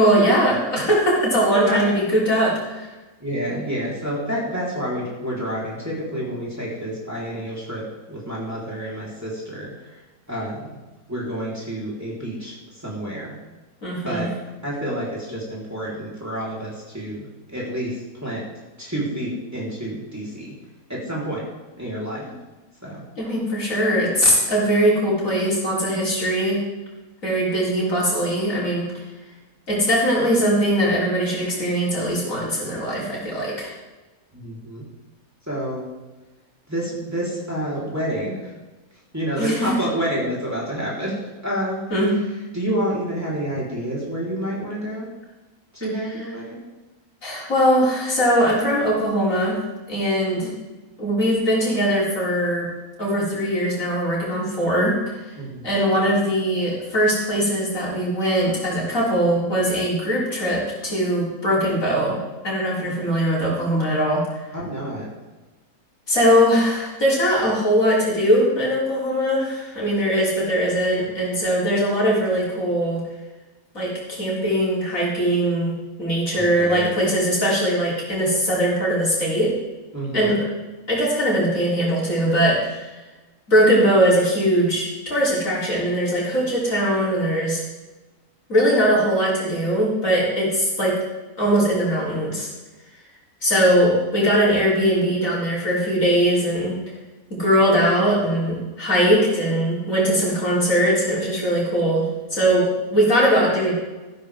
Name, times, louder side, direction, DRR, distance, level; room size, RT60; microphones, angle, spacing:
voice 1, 0.0-2.9 13.8-14.3 23.2-26.6 27.2-28.9 29.7-33.7 39.4-39.7 41.9-42.2 47.2-49.6 49.9-50.5 51.0-52.7 53.0-55.0 55.6-62.2 62.4-64.4 66.1-73.0 73.7-79.5 80.1-80.4 80.9-82.9 83.5-87.6 88.5-90.9 91.4-92.5 93.4-96.8 97.3-103.7, equal, 60° left, -5 dB, 4.2 m, -20 dB
voice 2, 1.5-1.9 3.2-9.7 10.3-10.8 11.1-13.4 14.0-14.3 14.6-18.4 18.8-20.5 20.9-21.4 21.8-22.3 22.8-23.0 34.3-34.8 35.5-35.9 36.7-38.5 39.1-41.2 41.4-41.8 42.5-45.1 45.7-46.6 55.4-55.7 64.5-65.1 76.3-77.0 79.9-80.4, right 1 dB, 10° right, -6 dB, 4.0 m, -28 dB
14.5 x 12.5 x 3.7 m, 1.2 s
omnidirectional pair, 1.6 m